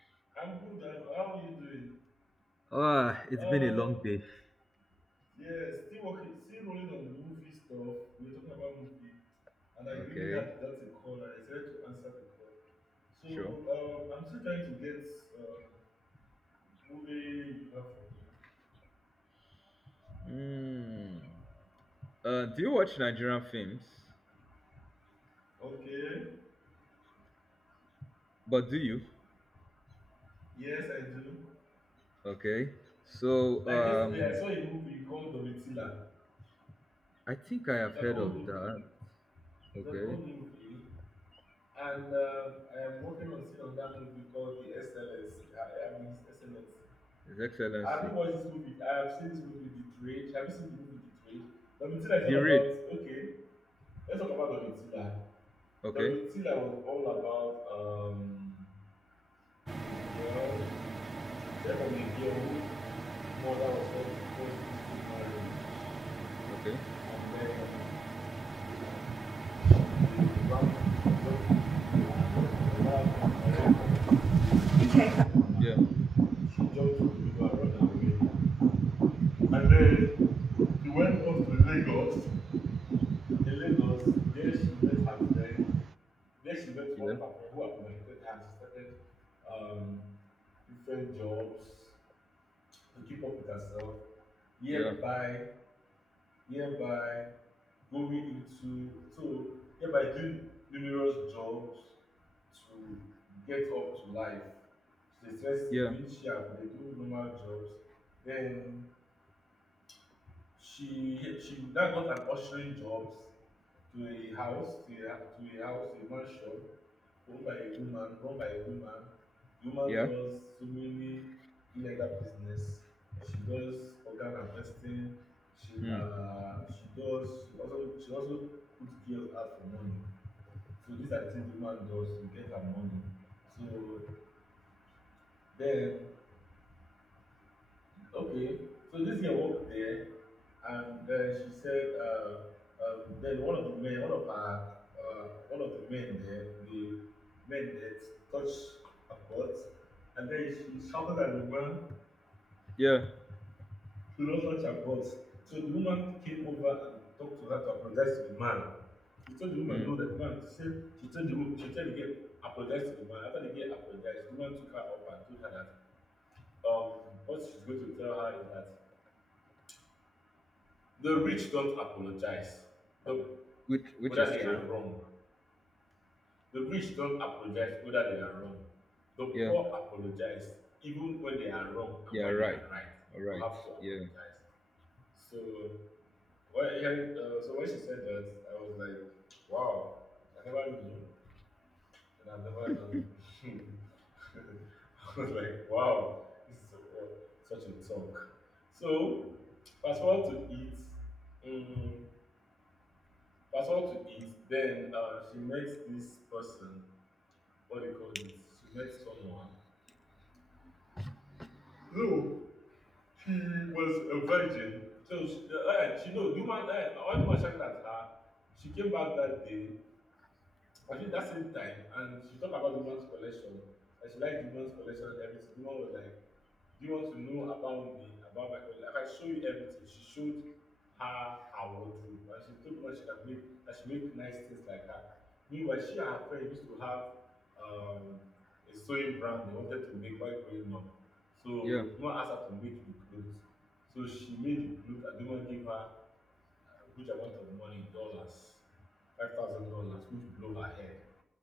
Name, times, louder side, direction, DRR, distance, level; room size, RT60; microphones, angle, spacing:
voice 1, 0.3-1.9 3.4-4.0 5.4-9.1 9.8-12.1 12.4-12.5 13.2-15.0 15.3-15.6 16.9-17.9 25.6-26.3 30.5-31.4 33.6-35.9 37.9-38.8 39.8-40.8 41.7-45.3 45.5-46.6 47.8-51.5 51.8-53.3 54.1-55.1 55.9-58.7 59.8-60.7 61.6-62.6 63.3-65.8 67.0-68.0 69.6-74.8 75.1-75.7 76.6-78.2 79.5-80.2 80.8-82.3 83.4-85.6 86.4-88.9 89.4-90.0 90.7-91.5 93.0-94.0 94.6-95.5 96.5-97.3 97.9-99.5 99.8-100.4 100.7-101.7 102.7-103.0 103.3-104.4 105.2-107.7 108.2-108.8 110.6-113.1 113.9-116.6 117.3-119.0 119.6-120.3 120.6-121.3 121.7-122.6 123.3-123.8 124.0-125.1 125.7-128.4 128.8-130.0 130.9-133.0 133.6-134.0 135.6-136.1 137.9-138.6 138.9-140.1 140.6-142.4 142.8-144.6 144.9-146.9 147.5-147.9 148.3-148.7 149.1-149.6 150.2-151.8 154.2-155.1 155.5-158.7 159.3-162.1 162.4-165.6 166.6-166.9 167.3-168.6 171.0-172.6 173.0-173.3 174.1-175.0 176.5-178.6 179.2-180.4 180.8-182.9 183.3-183.8 184.1-184.3 185.3-185.7 186.5-189.0 189.5-189.8 190.4-191.0 192.2-193.6 194.2-194.5 195.0-196.1 196.5-197.1 197.5-198.2 198.8-199.2 199.8-200.7 201.4-202.0 203.5-206.0 206.3-206.8 207.7-208.3 208.7-209.5 211.9-212.3 213.2-218.1 218.6-219.7 220.9-223.6 224.0-226.1 226.8-230.4 231.0-235.0 235.5-237.1 237.6-238.2 238.7-240.8 241.4-242.7 243.1-243.3 243.9-245.9 247.0-248.2 249.2-250.9, left 2 dB, 65° left, 0 dB, 6.7 m, -37 dB
voice 2, 2.7-4.4 9.9-10.4 13.4-13.5 20.2-21.4 22.2-23.8 28.5-29.0 32.2-32.7 33.1-34.3 37.3-38.8 39.7-40.2 47.3-48.1 52.3-52.6 55.8-56.1 66.5-66.8 75.6-75.8 87.0-87.2 94.7-94.9 105.7-105.9 119.9-120.1 123.2-123.3 125.8-126.1 126.6-126.7 152.8-153.1 159.7-159.9 173.7-174.1 174.5-174.6 179.3-179.5 182.1-182.6 183.1-183.4 183.8-184.1 192.7-193.0 211.0-211.1 211.4-211.5 211.7-211.9 217.1-217.4 241.6-241.8, equal, 10° left, 10 dB, 0.7 m, -33 dB
sound 1, 59.7-75.2, right 3 dB, 35° right, 1.3 m, -38 dB
sound 2, 68.7-69.2 69.4-85.8, right 6 dB, 65° right, 0.4 m, -27 dB
25.5 x 8.5 x 3.6 m, 0.88 s
cardioid pair, 90°, 0 cm